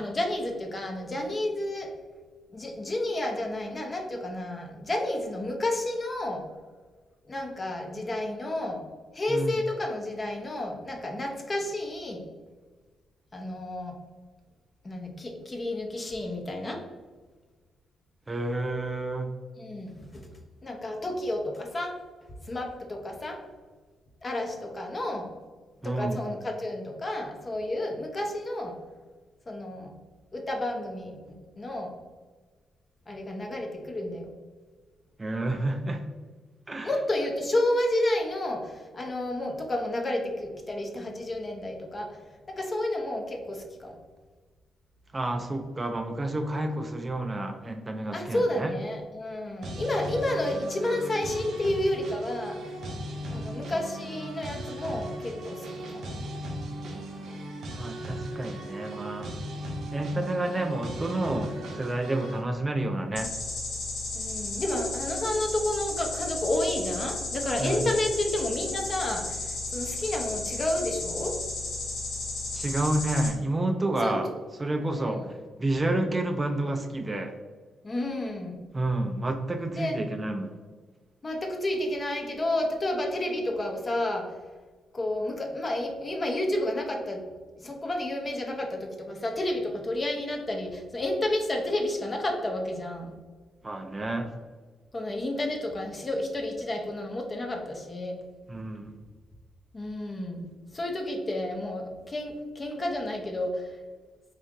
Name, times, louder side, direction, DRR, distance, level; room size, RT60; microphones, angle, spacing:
voice 1, 0.0-1.9 2.5-6.4 7.3-8.8 9.1-12.2 13.3-14.0 14.8-16.8 19.6-20.3 20.6-22.0 22.4-23.4 24.2-25.3 25.8-28.8 29.5-29.9 30.3-31.9 33.1-34.3 36.8-42.2 42.5-44.0 48.1-52.8 53.3-56.3 64.1-71.4 74.0-74.2 74.9-75.3 77.8-78.6 79.7-80.0 81.2-84.3 84.9-87.2 87.6-93.1 94.9-98.2 99.7-103.8, left 1 dB, 35° left, 2 dB, 0.8 m, -31 dB
voice 2, 18.3-19.3 25.8-26.2 35.2-36.0 36.7-36.9 45.1-48.7 57.8-59.3 59.9-63.3 67.6-67.9 72.5-74.3 74.6-77.3 78.7-80.6 93.6-94.3 98.5-98.9, right 1 dB, 25° right, 5 dB, 0.4 m, -29 dB
sound 1, 49.6-62.4, right 1 dB, 70° right, 0.7 m, -37 dB
sound 2, 63.1-73.3, left 2 dB, 85° left, 1.1 m, -34 dB
3.5 x 2.6 x 3.7 m, 1.4 s
supercardioid pair, 65°, 0 cm